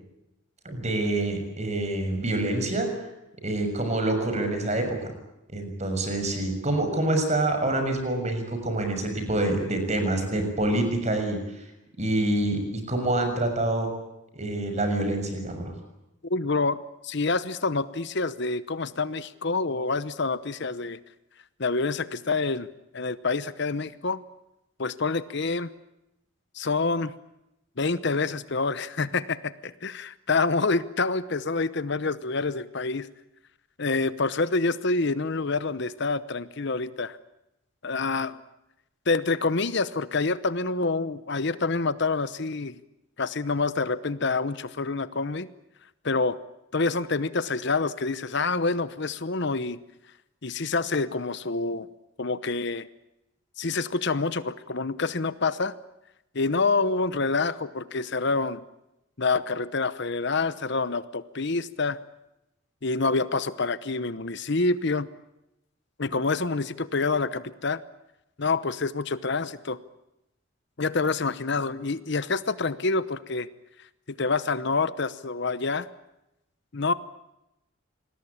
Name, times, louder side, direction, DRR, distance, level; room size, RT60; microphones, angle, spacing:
voice 1, 0.6-2.9 3.4-5.0 5.5-11.6 12.0-13.9 14.3-15.7, right 1 dB, 35° right, 6 dB, 6.6 m, -26 dB
voice 2, 16.2-16.8 17.0-21.0 21.6-22.7 22.9-24.2 24.8-25.7 26.5-27.1 27.8-33.1 33.8-37.2 37.8-38.4 39.1-42.8 43.2-45.5 46.0-46.4 46.7-49.8 50.4-51.9 52.2-52.9 53.6-55.7 56.3-58.6 59.2-62.0 62.8-65.1 66.0-67.8 68.4-69.8 70.8-73.5 74.2-75.9 76.7-76.9, left 3 dB, 55° left, 15 dB, 0.9 m, -27 dB
27.5 x 21.0 x 8.7 m, 0.90 s
head